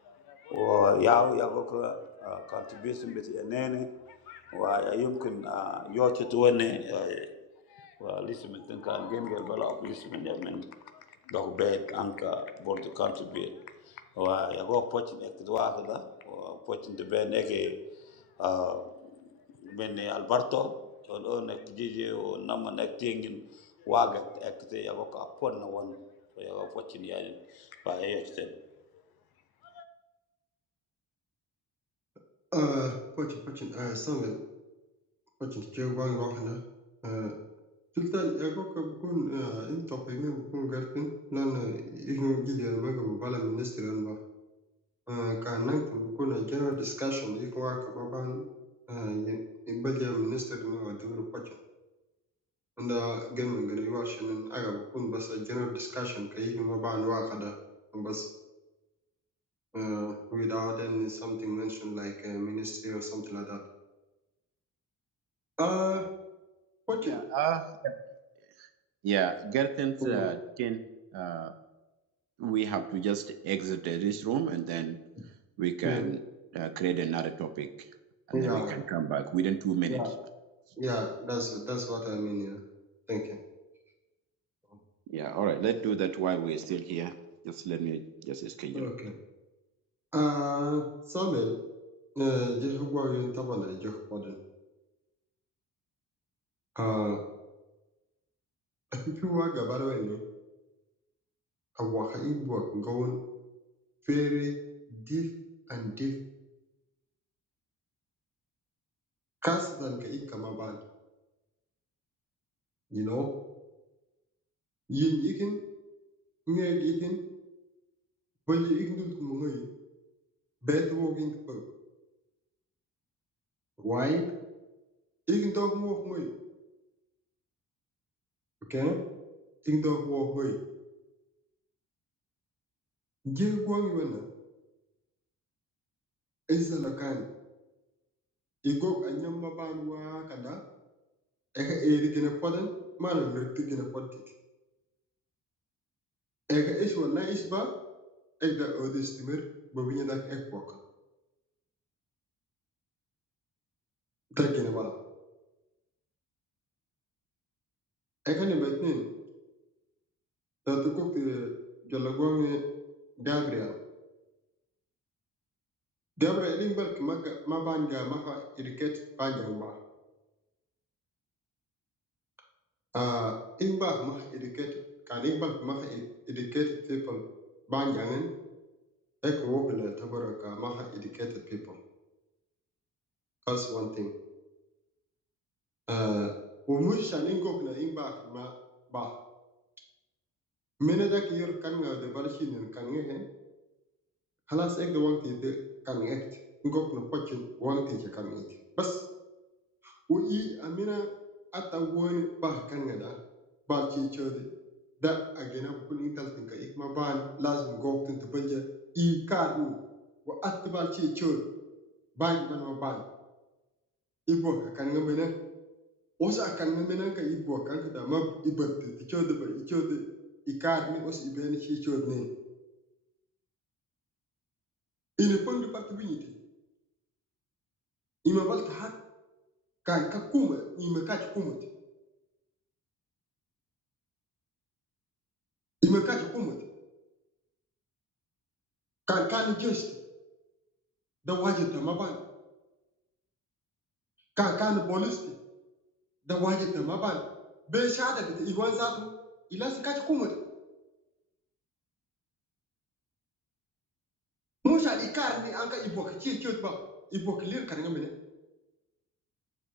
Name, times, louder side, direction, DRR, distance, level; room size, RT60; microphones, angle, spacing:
voice 1, 0.1-3.9 4.3-7.3 7.7-10.6 11.3-13.5 14.2-17.7 18.4-19.1 19.6-20.7 21.1-23.4 23.8-26.0 26.4-28.5 29.7-29.9, left 7 dB, 55° left, 10 dB, 0.5 m, -31 dB
voice 2, 32.5-34.4 35.4-36.6 37.0-37.3 37.9-44.2 45.1-48.5 48.9-49.4 49.7-51.4 52.8-57.5 57.9-58.3 59.7-63.6 65.6-66.1 66.9-67.2 70.0-70.2 75.8-76.0 78.3-78.7 79.8-80.1 80.8-82.6 83.1-83.4 88.7-89.1 90.1-91.5 92.1-94.4 96.8-97.2 98.9-100.2 101.8-103.2 104.1-104.5 104.9-105.3 105.7-106.2 109.4-110.8 112.9-113.3 114.9-115.6 116.5-117.2 118.5-119.7 120.6-121.6 123.8-124.3 125.3-126.3 128.7-129.0 129.6-130.6 133.2-134.3 136.5-137.2 138.6-140.6 141.5-142.7 143.0-144.1 146.5-147.7 148.4-149.4 149.7-150.6 154.3-154.9 158.2-159.1 160.7-161.5 161.8-162.6 163.2-163.7 166.2-168.9 169.2-169.7 172.9-174.7 175.1-176.0 176.3-177.2 177.7-178.3 179.2-181.6 183.5-184.1 185.9-186.3 186.7-188.5 188.9-189.1 190.8-193.2 194.5-195.6 195.8-196.2 196.6-198.4 198.8-199.0 199.8-201.1 201.5-203.2 203.7-204.4 205.0-208.6 208.9-209.7 210.3-211.4 212.2-213.0 214.3-215.4 216.2-220.1 220.5-222.3 225.2-226.3 228.2-228.9 229.9-231.5 235.8-236.6 239.1-240.0 241.2-242.1 244.4-245.2 246.3-247.2 247.7-249.1 249.5-250.3 254.6-256.8 257.1-258.1, equal, 5° right, 0 dB, 1.1 m, -31 dB
voice 3, 67.0-67.9 68.6-68.7 69.0-70.8 71.1-71.5 72.4-75.0 75.6-76.2 76.5-77.7 78.3-80.0 85.1-87.1 87.4-88.9, right 9 dB, 65° right, 10 dB, 0.5 m, -31 dB
6.7 x 2.4 x 3.1 m, 1.1 s
hypercardioid pair, 45°, 44 cm